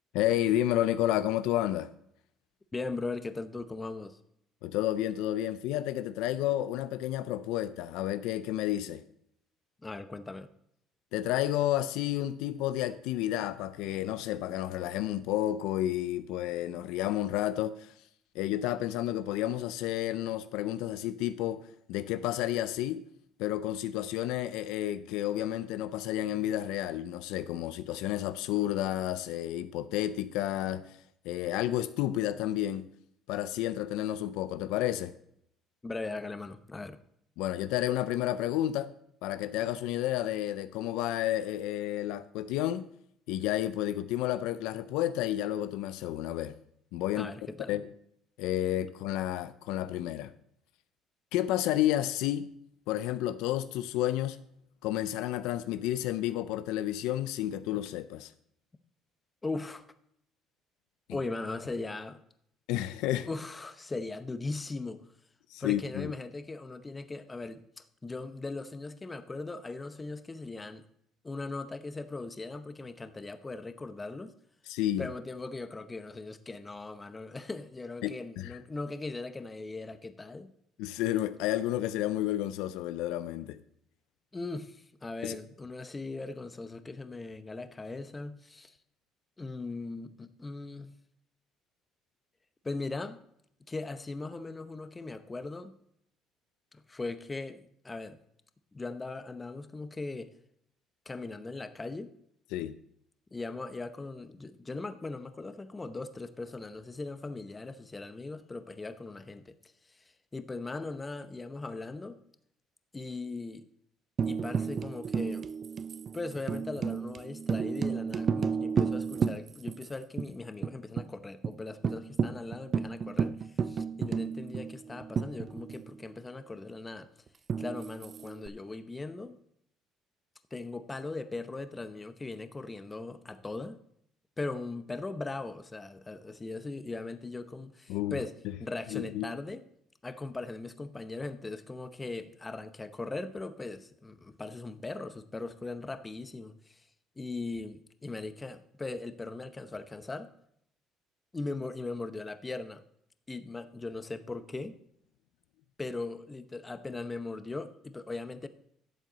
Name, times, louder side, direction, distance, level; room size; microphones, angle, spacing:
voice 1, 0.1-1.9 4.6-9.0 11.1-17.9 18.3-21.6 21.9-23.0 23.4-31.0 31.2-32.9 33.3-35.1 37.4-38.9 39.2-42.9 43.3-46.6 46.9-47.3 47.7-47.8 48.4-50.3 51.3-52.5 52.9-54.4 54.8-58.3 62.7-63.3 65.5-66.1 74.7-75.0 78.0-78.6 80.8-83.6 85.2-85.4 102.5-102.8 137.9-138.2 138.9-139.3, left 13 dB, 85° left, 0.4 m, -31 dB
voice 2, 2.7-4.2 9.8-10.5 35.8-37.0 47.1-47.8 59.4-59.9 61.1-62.2 63.2-65.0 65.6-70.9 71.2-74.3 75.0-80.5 84.3-88.8 89.4-90.9 92.6-93.2 93.7-95.7 96.7-98.2 98.7-100.3 101.1-102.1 103.3-110.0 110.3-112.2 112.9-113.7 114.2-115.5 116.1-127.1 127.6-129.4 130.5-133.8 134.4-138.3 138.6-139.6 140.0-146.8 147.2-150.3 151.3-152.8 153.3-154.8 155.8-158.5, left 3 dB, 20° left, 0.8 m, -39 dB
Tambourine, 114.2-119.9 120.2-120.3 120.6-121.1 121.4-121.5 121.8-126.0 127.5-128.5, right 6 dB, 40° right, 0.4 m, -32 dB
12.0 x 7.6 x 3.9 m
cardioid pair, 100°, 0 cm